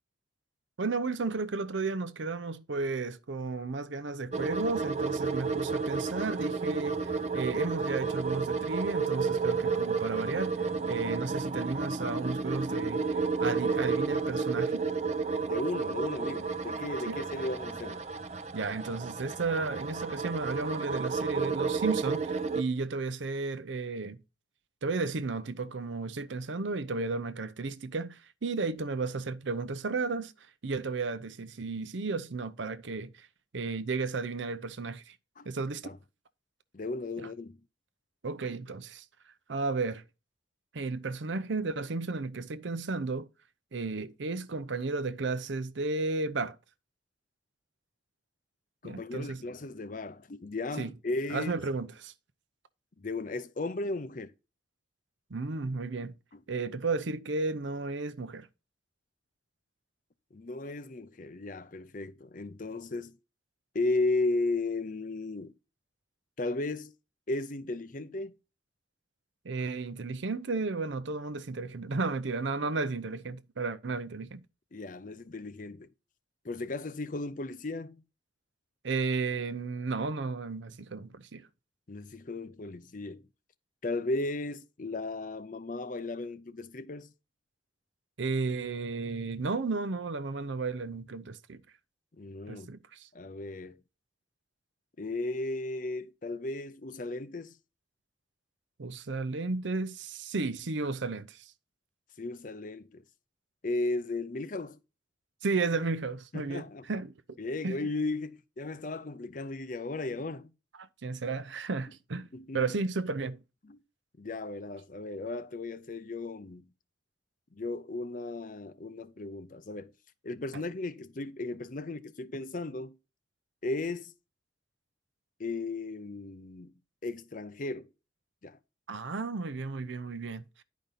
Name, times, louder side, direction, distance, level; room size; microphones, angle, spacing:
voice 1, 0.8-10.5 10.9-14.9 17.1-17.2 18.5-24.2 24.8-30.3 30.6-33.3 33.5-35.1 35.5-35.9 38.2-39.0 39.5-40.0 40.7-43.3 43.7-46.6 48.8-49.4 50.8-50.9 51.3-52.1 55.3-56.1 56.5-58.5 69.4-74.4 78.8-81.5 88.2-91.6 92.5-93.1 98.8-101.5 105.4-107.1 107.6-107.9 110.8-112.3 112.5-113.4 128.9-130.4, right 3 dB, 75° right, 0.6 m, -33 dB
sound 1, 4.3-22.6, right 4 dB, 35° right, 0.6 m, -31 dB
voice 2, 15.4-18.0 35.4-35.5 35.8-36.0 36.7-37.6 48.8-51.5 53.0-54.3 56.3-56.4 60.3-63.2 63.7-65.5 66.4-66.9 67.3-68.3 72.6-72.7 74.7-75.9 76.4-77.9 81.9-83.3 83.8-87.1 92.2-92.7 93.1-93.8 95.0-97.5 102.2-103.0 103.6-104.8 106.3-106.8 107.4-110.5 112.3-112.6 113.6-113.8 114.2-116.7 117.6-119.9 120.2-123.0 123.6-124.1 125.4-127.9 128.4-128.6, left 2 dB, 45° left, 0.6 m, -35 dB
10.5 x 5.2 x 4.1 m
head